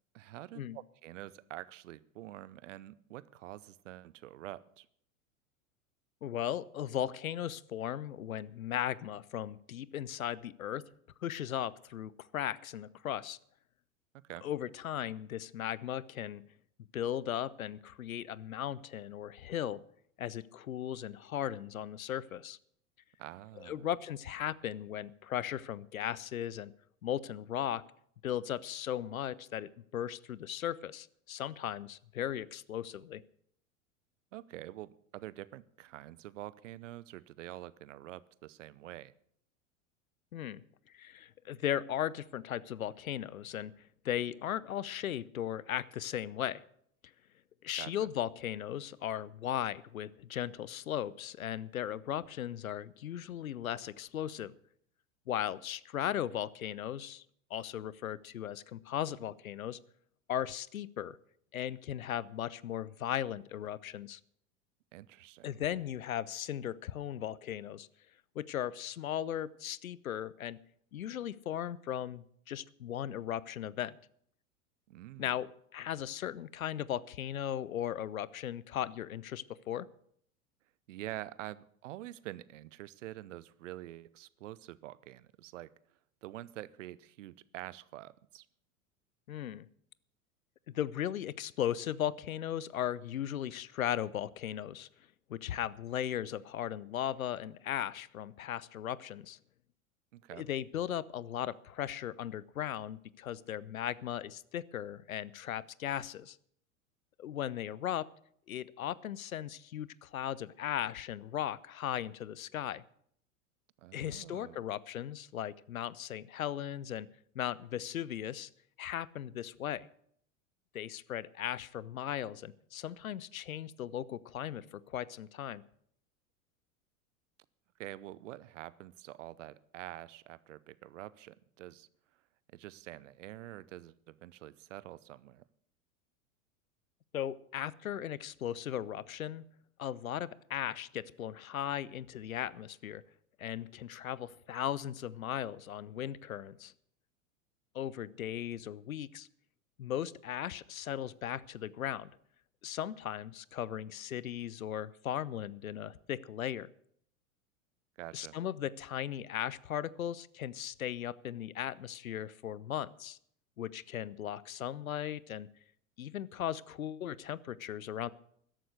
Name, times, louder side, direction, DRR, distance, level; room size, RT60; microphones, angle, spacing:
voice 1, 0.1-4.9 14.2-14.5 23.2-23.9 34.3-39.1 47.8-48.1 64.9-65.5 74.9-75.3 80.9-85.7 86.2-88.5 100.1-100.4 113.8-114.7 127.8-131.9 132.5-135.4 158.0-158.4, right 15 dB, 60° right, 20 dB, 0.8 m, -47 dB
voice 2, 6.2-10.8 11.2-13.4 14.4-16.4 16.9-19.8 20.2-22.6 23.6-26.7 27.0-27.8 28.2-33.2 40.3-40.6 40.9-43.7 44.0-46.6 47.6-54.5 55.3-57.2 57.5-59.8 60.3-61.2 61.5-64.2 65.4-67.9 68.3-70.6 70.9-74.0 75.2-79.9 89.3-89.7 90.7-94.9 95.3-99.4 100.4-106.4 107.2-108.1 108.5-112.8 113.9-117.1 117.3-118.5 118.8-119.9 120.7-125.6 137.1-139.4 139.8-143.0 143.4-146.7 147.7-149.3 149.8-152.1 152.6-156.7 158.1-163.2 163.6-165.5 166.0-168.1, left 11 dB, 80° left, 21 dB, 0.7 m, -37 dB
14.0 x 11.5 x 6.5 m, 0.66 s
figure-of-eight pair, 90°, 42 cm